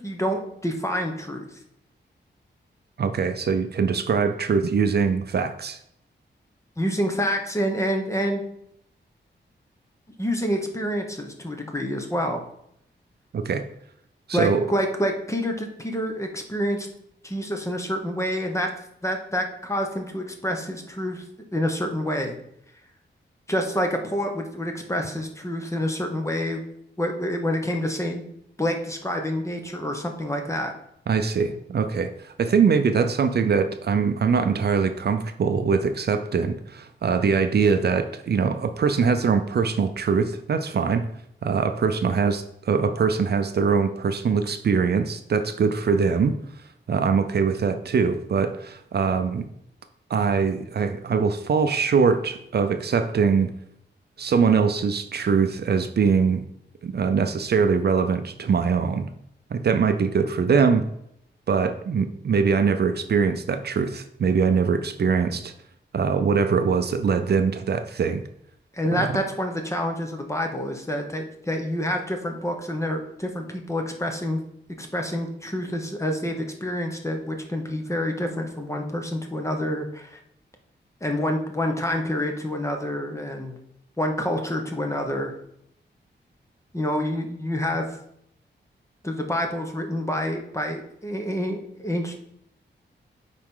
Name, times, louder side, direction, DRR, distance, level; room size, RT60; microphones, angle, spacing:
voice 1, 0.0-1.5 6.8-8.4 10.2-12.4 14.3-16.9 17.2-18.7 19.0-21.2 21.5-22.4 23.5-26.6 27.0-28.2 28.6-30.7 68.7-74.4 74.8-80.2 81.0-83.6 84.0-85.3 86.7-88.0 89.0-92.2, equal, 15° left, 3 dB, 1.0 m, -27 dB
voice 2, 3.0-5.8 13.3-13.7 14.3-14.7 31.1-41.1 41.4-46.4 46.9-49.5 50.1-53.5 54.2-56.4 56.8-59.1 59.5-60.9 61.5-65.5 65.9-68.2 68.9-69.1, right 5 dB, 60° right, 9 dB, 0.5 m, -22 dB
9.4 x 4.2 x 3.8 m, 0.74 s
wide cardioid pair, 125°, 19 cm